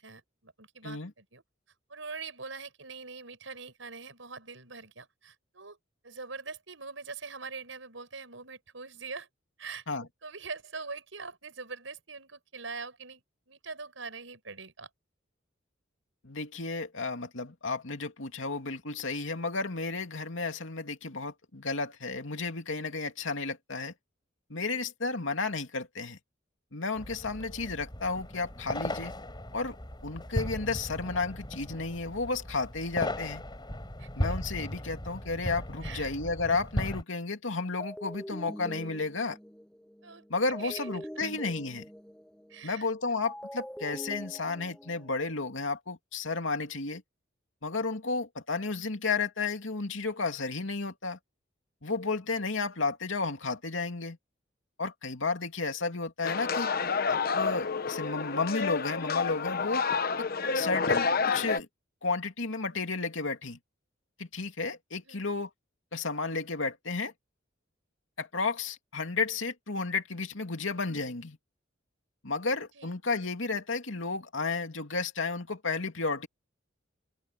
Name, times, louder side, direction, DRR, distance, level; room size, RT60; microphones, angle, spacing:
voice 1, 0.0-1.4 1.9-5.8 6.0-9.3 9.6-9.8 10.2-13.2 13.5-14.9 34.0-34.4 35.8-36.1 40.0-40.9 41.2-41.3 42.5-42.9 65.1-65.2 72.8-72.9, right 4 dB, 85° right, 5.4 m, -43 dB
voice 2, 16.2-23.9 24.5-26.2 26.7-29.1 29.5-29.8 30.0-33.4 34.1-39.4 40.3-41.9 42.6-47.0 47.6-51.2 51.8-54.2 54.8-56.7 57.1-59.8 60.2-60.3 60.5-61.7 62.0-63.6 64.2-65.5 65.9-67.1 68.2-71.4 72.2-76.3, left 3 dB, 85° left, 2.5 m, -32 dB
sound 1, 27.0-37.0, left 1 dB, 25° left, 4.7 m, -37 dB
sound 2, 37.8-45.5, equal, 5° left, 7.6 m, -44 dB
sound 3, 56.2-61.6, left 5 dB, 50° left, 1.1 m, -29 dB
open air
head